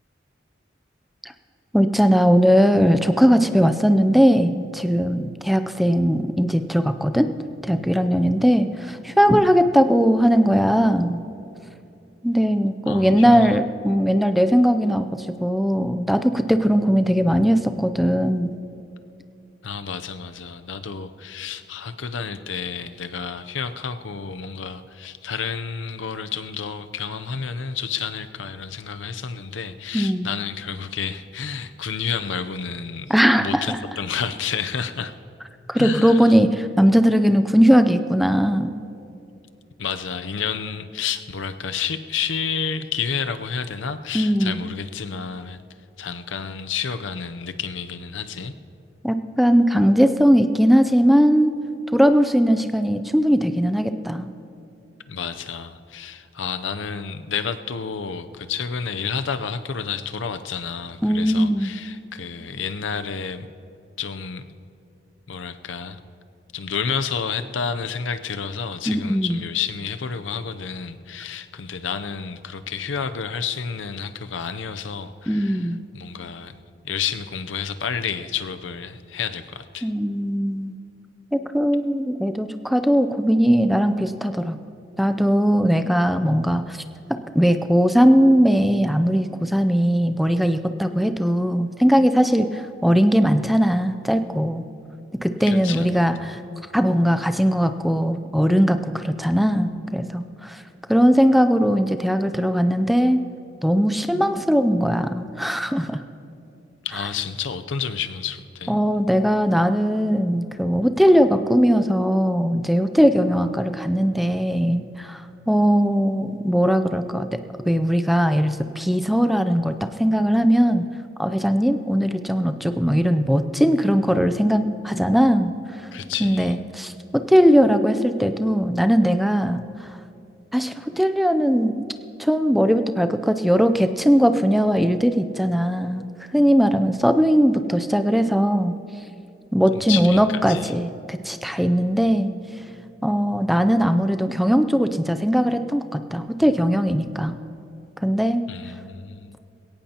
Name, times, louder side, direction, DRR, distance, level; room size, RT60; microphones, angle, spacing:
voice 1, 1.7-7.3 7.6-11.2 12.2-15.1 15.4-18.6 29.9-30.3 33.1-33.8 35.7-38.7 44.1-44.6 49.0-51.5 51.9-54.3 61.0-61.7 68.9-69.4 75.3-75.8 79.8-80.8 81.3-84.6 85.0-86.8 87.3-94.6 95.2-96.4 96.7-100.6 100.9-103.2 103.6-106.0 108.7-117.4 117.7-120.9 121.2-125.5 126.2-129.6 130.5-131.8 132.2-136.1 136.3-138.8 139.5-142.3 143.0-147.4 148.0-148.4, equal, ahead, 9 dB, 0.4 m, -19 dB
voice 2, 12.9-13.6 19.6-35.1 35.8-36.3 39.8-45.6 46.0-48.5 55.1-63.5 64.0-64.5 65.3-66.0 66.5-76.6 76.8-79.9 95.5-96.4 106.8-108.8 125.9-126.6 139.7-140.8 148.5-149.4, left 6 dB, 90° left, 11 dB, 0.6 m, -30 dB
21.0 x 17.5 x 2.9 m, 2.5 s
head